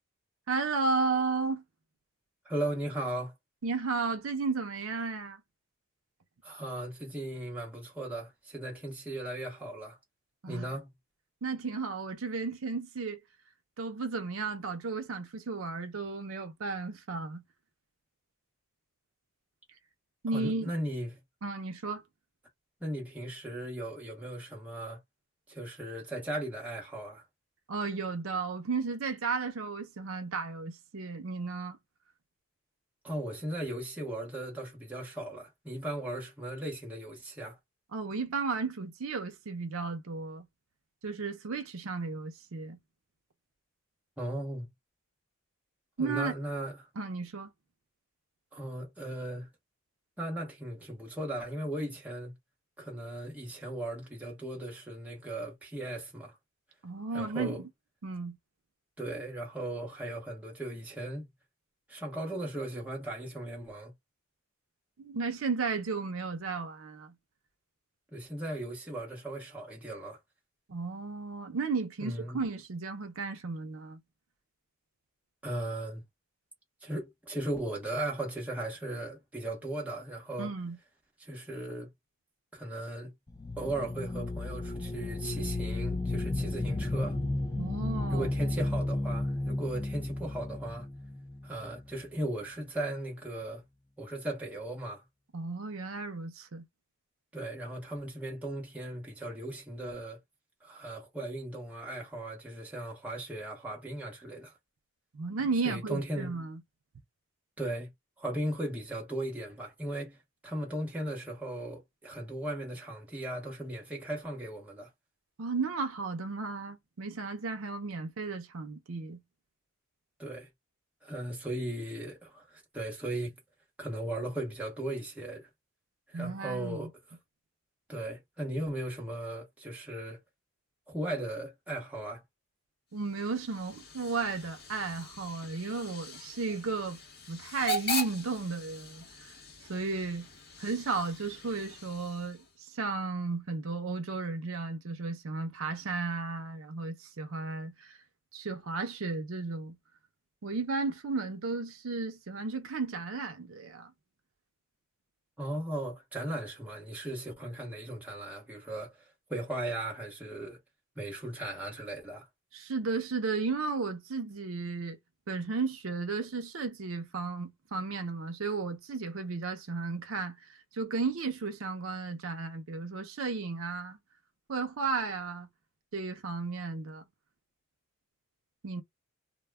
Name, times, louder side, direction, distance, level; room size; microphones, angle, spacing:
voice 1, 0.5-1.6 3.6-5.4 10.4-10.7 11.4-13.2 13.8-17.4 20.2-20.7 21.4-22.0 27.7-31.8 37.9-40.5 41.0-42.8 46.0-46.3 47.0-47.5 56.8-57.7 58.0-58.4 65.0-67.1 70.7-74.0 80.4-80.8 87.6-88.3 95.3-96.6 105.1-106.6 115.4-119.2 126.1-126.9 132.9-137.0 137.3-139.3 139.7-140.3 140.6-148.0 148.3-149.8 150.4-153.9 162.5-165.0 165.3-170.4 170.7-174.0 174.5-175.5 175.9-177.0 178.6-178.8, right 4 dB, 70° right, 0.5 m, -34 dB
voice 2, 2.4-3.3 6.4-10.0 10.5-10.9 20.3-21.2 22.8-25.0 25.5-27.2 33.0-37.6 44.2-44.7 46.0-46.8 48.5-49.5 50.2-52.3 52.8-56.4 57.1-57.6 59.0-61.3 61.9-63.9 68.1-70.2 72.0-72.4 75.4-76.0 76.8-80.5 81.2-81.9 82.5-83.1 83.6-87.2 88.1-90.9 91.4-93.6 94.0-95.0 97.3-100.2 100.6-104.5 105.6-106.3 107.6-107.9 108.2-110.2 110.4-114.9 120.2-120.5 121.0-123.3 123.8-125.5 126.1-126.9 127.9-130.2 130.9-132.2 155.4-160.6 161.0-162.3, right 1 dB, 5° right, 0.8 m, -37 dB
sound 1, 83.3-92.0, left 2 dB, 15° left, 0.4 m, -33 dB
Hiss / Train / Alarm, 132.9-142.6, left 1 dB, 45° left, 0.8 m, -40 dB
2.2 x 2.1 x 3.3 m
head